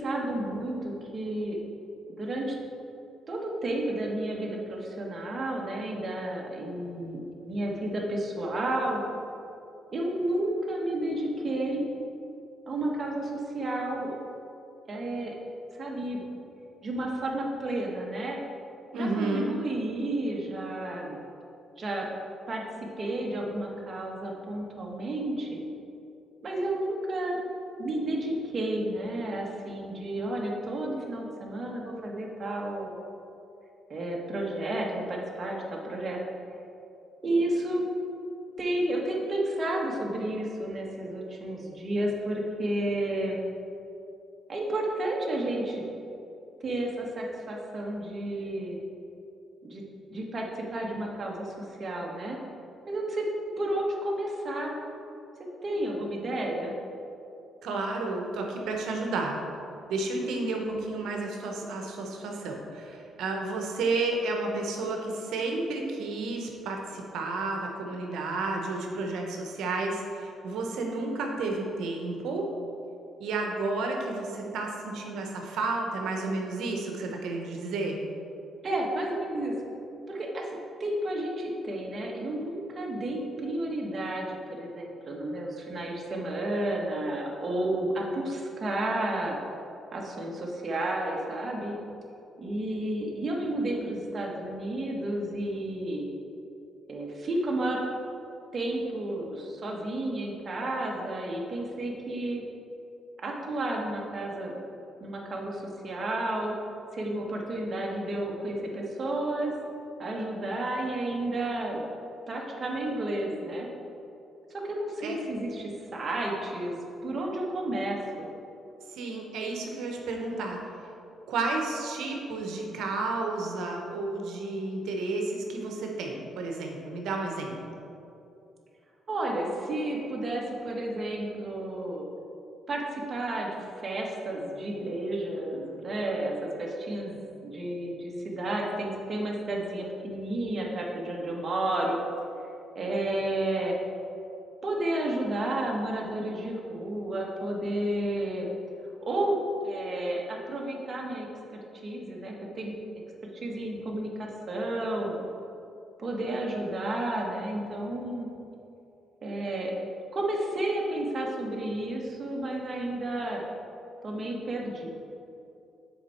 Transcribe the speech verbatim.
Pensado muito que durante todo o tempo da minha vida profissional, né, e da e minha vida pessoal, eu nunca me dediquei a uma causa social, eh, sabe, de uma forma plena, né. Já Uhum. contribuí, já já participei de alguma causa pontualmente, mas eu nunca me dediquei, né, assim, de: "Olha, todo final de semana vou fazer tal, eh, projeto, vou participar de tal projeto". E isso tem eu tenho pensado sobre isso nesses últimos dias, porque é importante a gente ter essa satisfação de de de participar de uma causa social, né. Mas eu não sei por onde começar. Você tem alguma ideia? Claro, tô aqui para te ajudar. Deixa eu entender um pouquinho mais a situa a sua situação. Hã, você é uma pessoa que sempre quis participar da comunidade ou de projetos sociais, você nunca teve tempo, e agora que você tá sentindo essa falta, é mais ou menos isso que você tá querendo dizer? É, mais ou menos isso. Porque, assim, tempo a gente tem, né. Eu nunca dei prioridade, por exemplo, nos meus finais de semana ou a buscar ações sociais, sabe. E e eu me mudei para os Estados Unidos e, eh, fico a maior tempo sozinha em casa e pensei que atuar numa casa numa causa social, seria uma oportunidade de eu conhecer pessoas, ajudar e ainda praticar meu inglês, né. Só que eu não sei É, se existe sites, por onde eu começo? sim, é isso que eu ia te perguntar. Quais tipos de causa ou de interesses que você tem, por exemplo? Me dá um exemplo. Olha, se pudesse, por exemplo, participar de festas de igrejas, né, essas festinhas de de cidades, tem tem uma cidadezinha pequenininha perto de onde eu moro, eh poder ajudar moradores de rua, poder ou, eh, aproveitar minha expertise, né, que eu tenho expertise em comunicação, poder ajudar, né, então, eh, comecei a pensar sobre isso, mas ainda tô meio perdida.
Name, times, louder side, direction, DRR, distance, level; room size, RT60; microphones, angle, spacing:
voice 1, 0.0-1.6 2.2-2.5 3.3-9.0 9.9-11.8 12.7-14.2 14.9-15.3 15.7-16.2 16.8-18.4 18.9-21.2 21.8-22.1 22.5-22.6 23.0-25.6 26.4-27.4 27.8-33.0 33.9-36.2 37.2-37.8 38.6-43.4 44.5-45.8 46.6-48.8 49.6-49.8 50.1-52.4 52.9-53.2 53.6-54.7 55.6-56.7 78.6-79.5 80.1-89.4 89.9-91.7 92.4-96.1 96.9-97.8 98.5-102.4 103.2-104.5 105.0-106.5 106.9-109.5 110.0-111.8 112.3-113.7 114.5-118.3 129.1-132.0 132.7-142.0 142.7-143.8 144.6-148.5 149.0-152.8 153.3-155.2 156.0-158.3 159.2-159.7 160.1-163.4 164.0-164.9, right 1 dB, 40° right, -1 dB, 1.3 m, -31 dB
voice 2, 18.9-19.5 57.6-59.3 59.9-72.5 73.2-78.0 115.0-115.2 118.9-120.6 121.3-127.7, right 3 dB, 85° right, 1 dB, 1.0 m, -31 dB
7.1 x 4.7 x 4.4 m, 2.7 s
cardioid pair, 90°, 0 cm